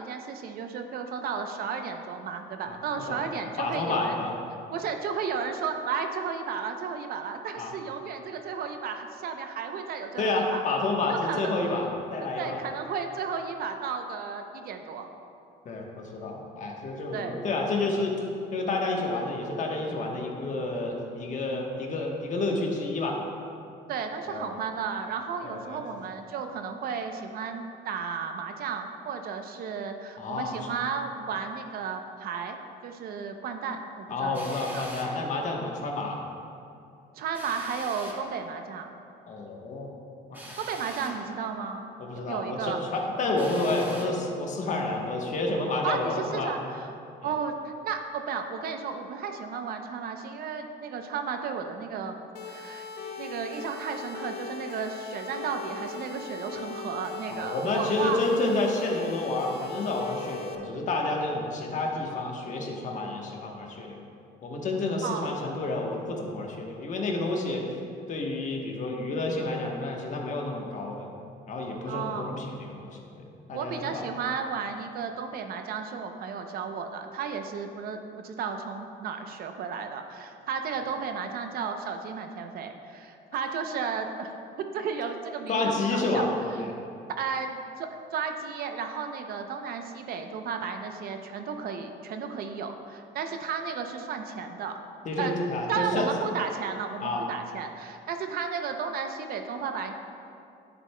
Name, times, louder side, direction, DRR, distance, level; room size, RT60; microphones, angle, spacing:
voice 1, 0.0-4.2 4.7-10.6 11.1-11.5 12.4-15.1 17.1-17.4 23.9-32.6 32.8-34.4 34.7-34.9 37.1-38.9 40.6-41.9 42.3-42.8 45.8-46.9 47.2-52.9 53.2-58.2 65.0-65.3 71.9-72.5 73.5-78.0 78.2-86.2 87.1-94.8 95.2-95.3 95.7-99.9, right 6 dB, 65° right, 6 dB, 0.6 m, -33 dB
voice 2, 3.6-4.3 7.6-7.7 10.2-12.6 15.6-18.1 18.5-23.2 24.3-24.6 25.4-25.8 30.2-30.5 34.1-36.2 39.3-39.9 40.3-40.6 42.0-46.5 47.2-47.3 57.3-64.0 64.4-67.6 68.1-71.1 71.5-73.2 73.5-74.0 85.5-86.7 95.0-96.1 97.0-97.2, left 2 dB, 45° left, 0 dB, 1.1 m, -30 dB
Drill, 34.3-35.2 37.3-38.2 40.3-41.2 43.3-44.2, right 1 dB, 10° right, 1.1 m, -43 dB
High-Low Siren, 52.3-60.5, left 4 dB, 70° left, 0.8 m, -39 dB
9.9 x 8.1 x 2.2 m, 2.6 s
cardioid pair, 110°, 17 cm